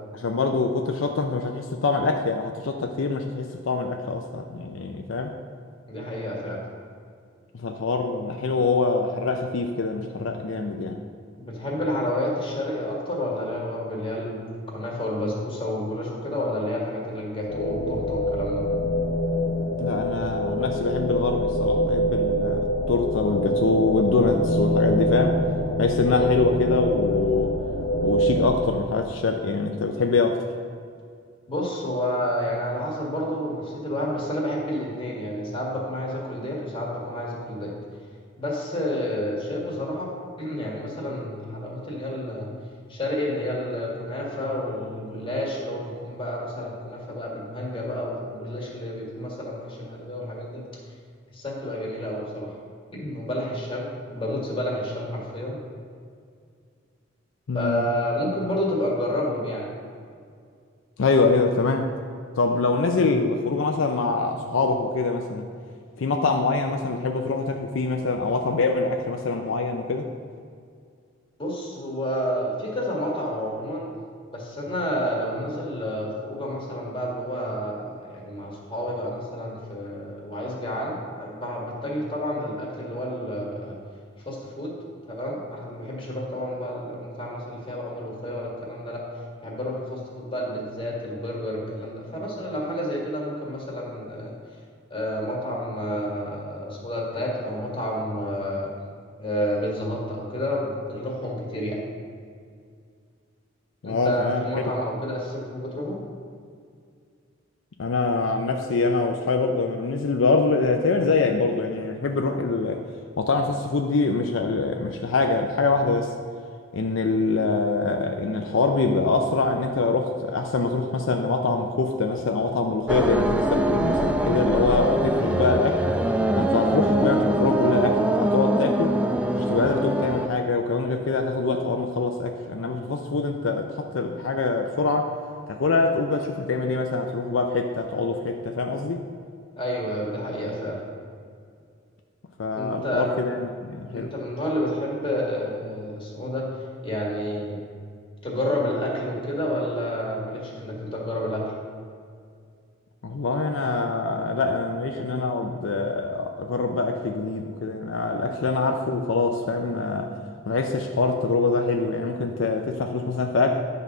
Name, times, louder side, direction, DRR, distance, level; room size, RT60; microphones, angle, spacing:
voice 1, 0.2-5.3 7.5-11.0 19.8-25.4 25.8-27.5 28.0-30.4 57.5-57.8 61.0-61.9 62.3-65.5 66.0-70.1 103.8-104.7 107.8-112.8 113.2-116.1 116.7-125.8 126.4-129.0 129.3-135.2 135.5-139.0 142.4-144.1 153.0-160.1 160.5-163.6, left 3 dB, 80° left, 4 dB, 0.5 m, -24 dB
voice 2, 5.9-6.6 10.2-10.3 11.4-14.4 14.7-18.7 26.1-26.3 31.5-37.7 38.4-40.1 40.4-42.5 42.9-50.6 51.3-52.5 53.0-55.6 57.5-59.7 71.4-73.9 74.3-83.8 84.2-84.7 85.1-89.0 89.4-94.4 94.9-98.7 99.2-101.8 103.8-106.0 124.7-124.9 139.6-140.8 142.5-143.1 143.9-146.5 146.8-147.6 148.2-151.4, left 1 dB, 25° left, -3 dB, 1.8 m, -30 dB
sound 1, 17.5-28.5, equal, 55° left, 1.2 m, -25 dB
sound 2, 122.9-130.3, right 1 dB, 5° right, 0.3 m, -23 dB
10.0 x 4.0 x 6.1 m, 2.2 s
head